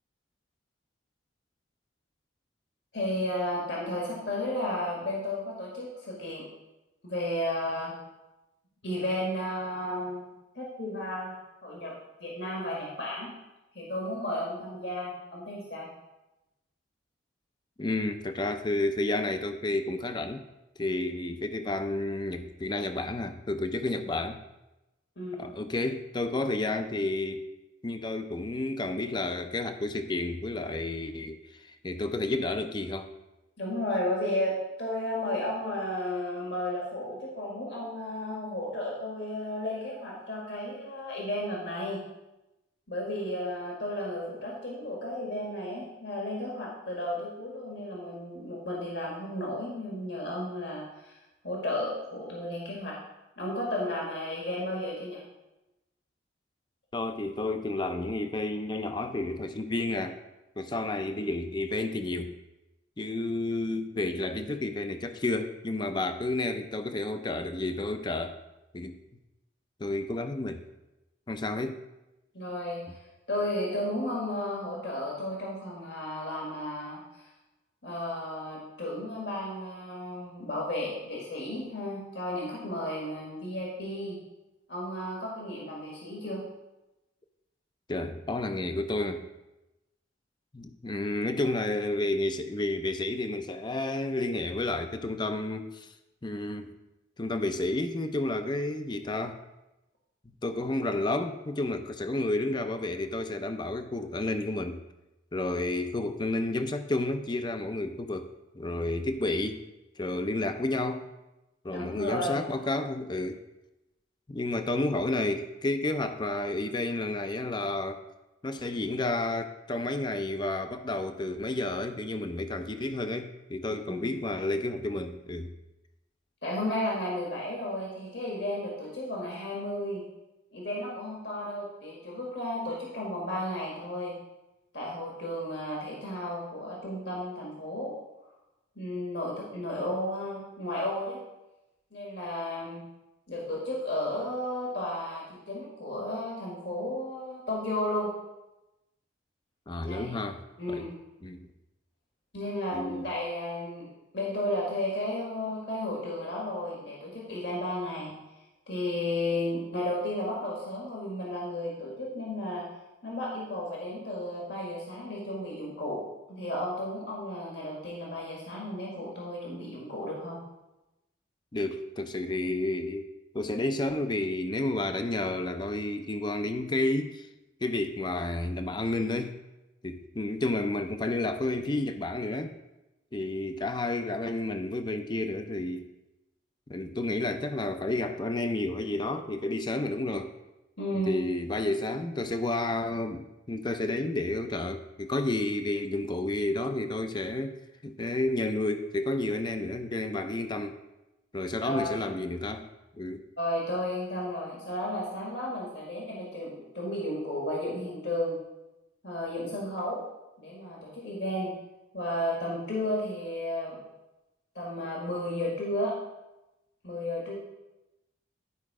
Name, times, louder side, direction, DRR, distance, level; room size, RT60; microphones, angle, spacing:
voice 1, 2.9-6.5 7.0-7.9 8.8-10.3 10.6-11.3 11.6-11.9 12.2-13.3 13.7-15.9 25.2-25.5 33.6-42.0 42.9-51.2 51.4-53.0 53.4-55.2 72.3-72.8 73.3-77.3 77.8-84.2 84.7-86.4 111.7-112.5 123.9-124.1 126.4-130.0 130.5-134.1 134.7-137.9 138.8-141.2 141.9-142.8 143.3-148.1 149.8-150.1 150.6-150.9 152.3-153.9 154.1-158.1 158.7-162.7 163.0-166.0 166.3-170.4 190.8-191.2 201.6-202.0 203.4-208.4 209.0-210.0 210.4-211.5 211.9-213.8 214.6-215.9 216.8-217.3, left 1 dB, 65° left, -3 dB, 1.8 m, -33 dB
voice 2, 17.8-20.4 20.8-24.4 25.4-27.5 27.8-33.1 56.9-60.2 60.6-62.3 63.0-68.4 68.7-69.0 69.8-70.7 71.3-71.8 87.9-89.3 90.5-95.9 96.2-96.7 97.2-99.4 100.4-104.8 105.3-109.6 110.0-111.1 111.6-113.4 114.3-118.0 118.4-125.5 149.7-150.4 150.7-150.9 151.2-151.5 152.7-153.1 171.5-173.1 173.3-177.3 177.6-179.4 179.8-182.5 183.1-185.9 186.7-190.3 191.1-200.8 201.3-202.7 203.0-203.2, left 2 dB, 25° left, 9 dB, 0.5 m, -31 dB
11.0 x 5.1 x 4.8 m, 0.99 s
head